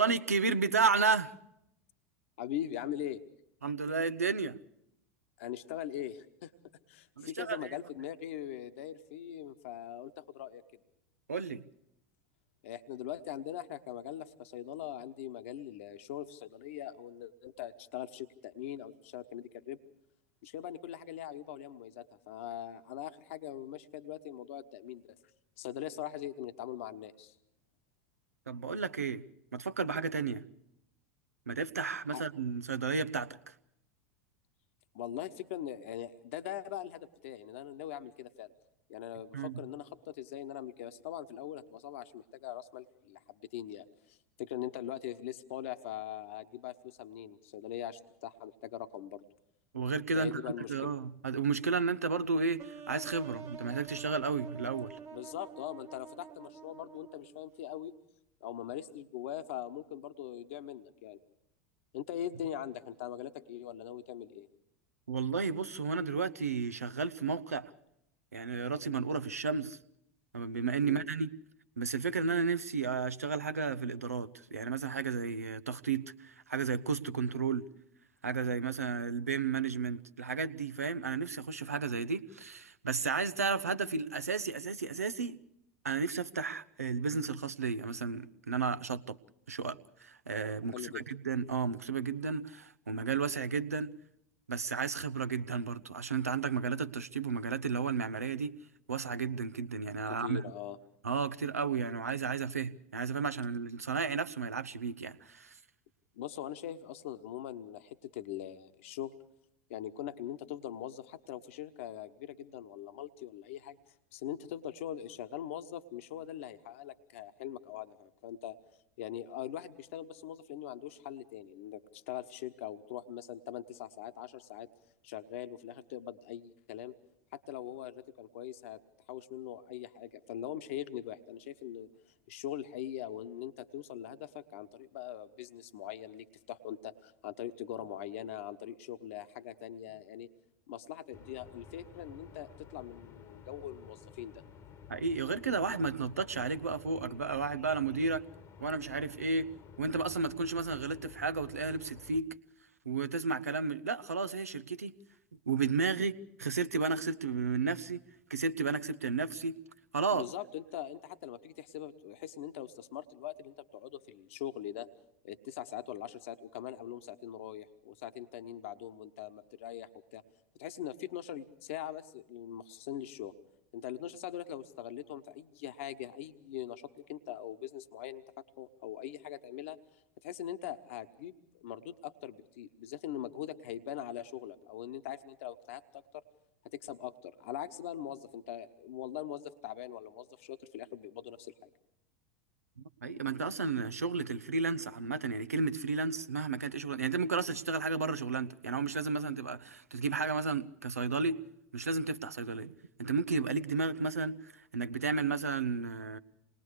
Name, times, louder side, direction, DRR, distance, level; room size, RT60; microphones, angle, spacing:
voice 1, 0.0-1.3 3.6-4.6 7.2-7.7 11.3-11.7 28.5-30.4 31.5-33.5 39.3-39.7 49.7-50.4 50.7-55.0 65.1-67.7 68.3-69.8 70.3-71.3 71.8-77.7 78.2-85.4 85.8-89.2 89.5-93.9 94.5-98.6 98.9-100.4 101.0-105.6 144.9-148.2 148.6-149.5 149.8-152.3 152.8-154.9 155.5-158.0 158.3-159.6 159.9-160.3 193.0-201.4 201.7-202.7 203.0-206.2, right 4 dB, 80° right, 13 dB, 0.8 m, -33 dB
voice 2, 2.4-3.2 5.4-6.5 6.9-10.6 12.6-19.8 20.4-25.0 25.6-27.3 32.1-32.2 34.9-38.5 38.9-49.2 50.1-50.9 55.1-57.9 58.4-61.2 61.9-64.5 70.8-71.0 90.7-91.0 100.2-100.8 106.1-109.1 109.7-113.8 114.1-118.6 119.0-124.7 125.0-126.9 127.3-128.8 129.1-131.9 132.3-140.3 140.7-144.4 160.1-164.9 165.2-170.2 170.6-173.3 173.7-176.8 177.1-178.2 178.6-179.8 180.2-186.0 186.7-191.7, left 11 dB, 60° left, 10 dB, 1.2 m, -42 dB
sound 1, 52.6-57.4, right 7 dB, 30° right, 1.7 m, -48 dB
sound 2, 141.1-152.2, left 6 dB, 35° left, 1.2 m, -53 dB
27.5 x 21.0 x 4.8 m, 0.78 s
figure-of-eight pair, 80°, 8 cm